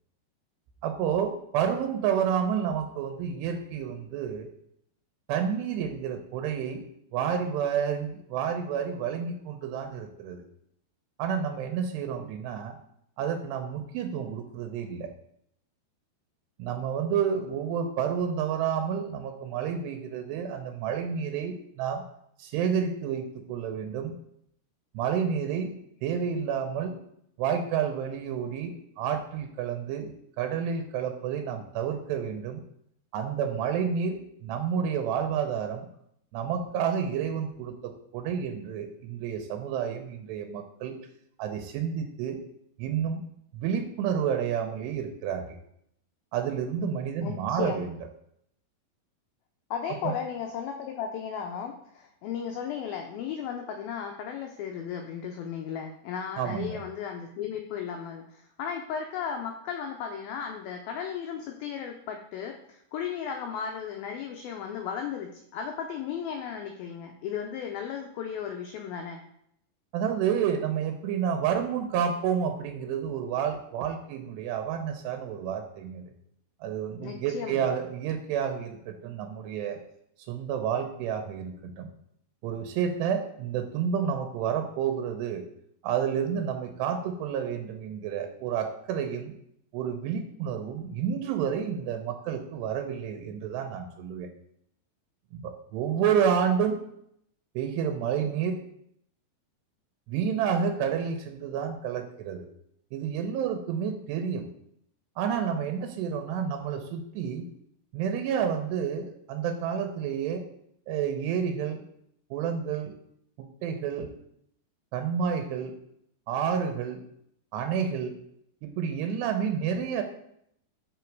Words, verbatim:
அப்போ பருவம் தவறாமல் நமக்கு வந்து இயற்கை வந்து தண்ணீர் என்கிற கொடையை வாரி வாரி வாரி வாரி வழங்கி கொண்டுதான் இருக்கிறது. ஆனா நம்ம என்ன செய்றோம் அப்படின்னா, அதற்கு நாம் முக்கியத்துவம் குடுக்குறதே இல்ல. நம்ம வந்து ஒவ்வொரு பருவம் தவறாமல் நமக்கு மழை பெய்கிறது. அந்த மழை நீரை நாம் சேகரித்து வைத்துக் கொள்ள வேண்டும். மழை நீரை தேவையில்லாமல் வாய்க்கால் வழியோடி ஆற்றில் கலந்து, கடலில் கலப்பதை நாம் தவிர்க்க வேண்டும். அந்த மழைநீர் நம்முடைய வாழ்வாதாரம், நமக்காக இறைவன் கொடுத்த கொடை என்று இன்றைய சமுதாயம், இன்றைய மக்கள் அதை சிந்தித்து இன்னும் விழிப்புணர்வு அடையாமலே இருக்கிறார்கள். அதிலிருந்து மனிதன் மாற வேண்டும். அதே போல நீங்க சொன்னபடி பாத்தீங்கன்னா, நீங்க சொன்னீங்கல்ல, நீர் வந்து பாத்தீங்கன்னா கடல்ல சேருது அப்படின்ட்டு சொன்னீங்கல்ல. ஏன்னா நெறைய ஆமாங்க. வந்து அந்த சேமிப்பு இல்லாம. ஆனா இப்ப இருக்க மக்கள் வந்து பாத்தீங்கன்னா, அந்த கடல் நீரும் சுத்திகரிக்கப்பட்டு குடிநீராக மாறுறது நெறைய விஷயம் வந்து வளர்ந்துருச்சு. அத பத்தி நீங்க என்ன நெனைக்கிறீங்க? இது வந்து நல்லதுக்குரிய ஒரு விஷயம் தானே? அதாவது நம்ம எப்படின்னா, வருமுன் காப்போம் அப்படிங்கிறது ஒரு வாழ் வாழ்க்கையினுடைய அவேர்னஸான ஒரு வார்த்தைங்க அது. அது வந்து நிச்சயமா. இயற்கையாக இயற்கையாக இருக்கட்டும், நம்முடைய சொந்த வாழ்க்கையாக இருக்கட்டும். ஒரு விஷயத்த இந்த துன்பம் நமக்கு வரப்போகிறது. அதிலிருந்து நம்மை காத்துக்கொள்ள வேண்டும் என்கிற ஒரு அக்கறையும், ஒரு விழிப்புணர்வும் இன்று வரை இந்த மக்களுக்கு வரவில்லை என்று தான் நான் சொல்லுவேன். ப ஒவ்வொரு ஆண்டும் பெய்கிற மழைநீர் வீணாக கடலில் சென்று தான் கலக்கிறது. இது எல்லோருக்குமே தெரியும். ஆனா நம்ம என்ன செய்றோம்னா, நம்மள சுத்தி நிறைய வந்து அந்த காலத்திலேயே அ ஏரிகள், குளங்கள், குட்டைகள், கண்மாய்கள், ஆறுகள், அணைகள் இப்படி எல்லாமே நிறைய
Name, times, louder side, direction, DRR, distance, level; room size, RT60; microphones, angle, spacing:
voice 1, 0.8-4.5 5.3-6.8 7.1-10.4 11.2-12.7 13.2-15.1 16.6-22.0 22.4-24.2 24.9-27.0 27.4-32.6 33.1-35.9 36.3-41.0 41.4-42.4 42.8-43.2 43.5-45.6 46.3-47.9 50.0-50.1 56.4-56.8 69.9-76.1 76.6-79.8 80.3-81.9 82.4-85.5 85.8-89.3 89.7-94.3 95.3-96.8 97.6-98.6 100.1-102.5 102.9-104.5 105.2-107.5 107.9-110.5 110.9-111.9 112.3-113.0 113.4-114.1 114.9-115.8 116.3-117.0 117.5-118.2 118.6-120.0, right 7 dB, 90° right, 5 dB, 2.8 m, -30 dB
voice 2, 47.2-47.9 49.7-69.2 77.0-77.7, left 7 dB, 85° left, 3 dB, 2.1 m, -35 dB
6.9 x 5.1 x 4.6 m, 0.73 s
omnidirectional pair, 4.9 m